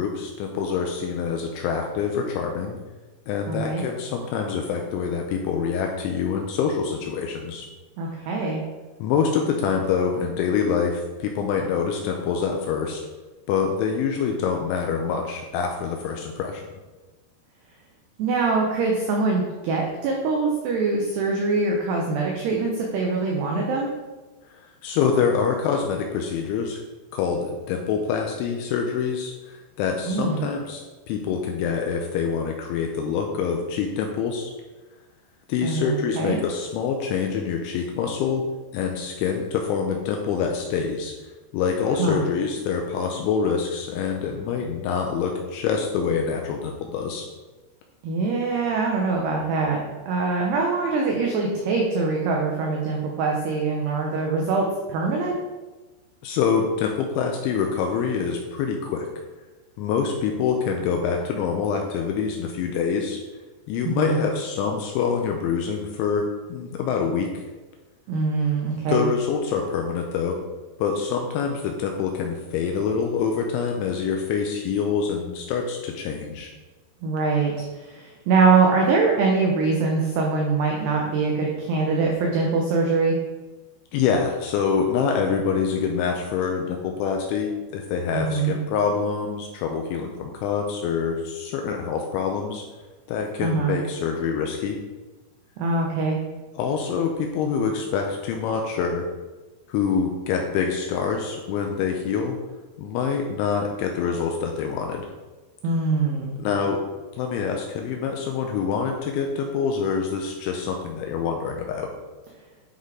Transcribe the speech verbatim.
groups, dimples are seen as attractive or charming, and that right. can sometimes affect the way that people react to you in social situations. Okay. Most of the time, though, in daily life, people might notice dimples at first, but they usually don't matter much after the first impression. Now, could someone get dimples through surgery or cosmetic treatments if they really wanted them? So there are cosmetic procedures called dimpleplasty surgeries that mm. sometimes people can get if they want to create the look of cheek dimples. These okay. surgeries make a small change in your cheek muscle and skin to form a dimple that stays. Like all oh. surgeries, there are possible risks and it might not look just the way a natural dimple does. Yeah, I don't know about that. Uh, how long does it usually take to recover from a dimpleplasty, and are the results permanent? So dimpleplasty recovery is pretty quick. Most people can go back to normal activities in a few days. You might have some swelling or bruising for about a week. Mm, okay. The results are permanent though, but sometimes the dimple can fade a little over time as your face heals and starts to change. Right. Now, are there any reasons someone might not be a good candidate for dimple surgery? Yeah, so not everybody's a good match for dimpleplasty. If they have mm-hmm. skin problems, trouble healing from cuts, or certain health problems, that can uh-huh. make surgery risky. Okay. Also, people who expect too much or who get big scars when they heal might not get the results that they wanted. Mm. Now, let me ask, have you met someone who wanted to get dimples, or is this just something that you're wondering about?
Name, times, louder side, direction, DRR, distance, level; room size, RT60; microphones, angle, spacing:
voice 1, 0.0-2.8 3.3-7.7 9.0-13.0 13.5-16.7 24.5-26.8 27.1-34.5 35.5-38.4 38.7-41.1 41.5-47.3 56.2-59.1 59.8-63.2 63.7-67.4 68.9-70.4 70.8-76.5 83.9-92.6 93.1-94.8 96.5-99.1 99.7-102.4 102.8-105.1 106.4-106.8 107.1-111.9, left 6 dB, 85° left, 2 dB, 2.8 m, -25 dB
voice 2, 3.5-3.8 8.0-8.6 18.2-23.9 30.1-30.5 35.6-36.4 42.0-42.3 48.0-49.8 50.1-55.4 63.9-64.2 68.1-69.0 77.0-83.2 88.1-88.6 93.4-93.8 95.6-96.2 105.6-106.4, right 4 dB, 90° right, 0 dB, 2.3 m, -23 dB
10.0 x 4.0 x 4.8 m, 1.2 s
omnidirectional pair, 6.0 m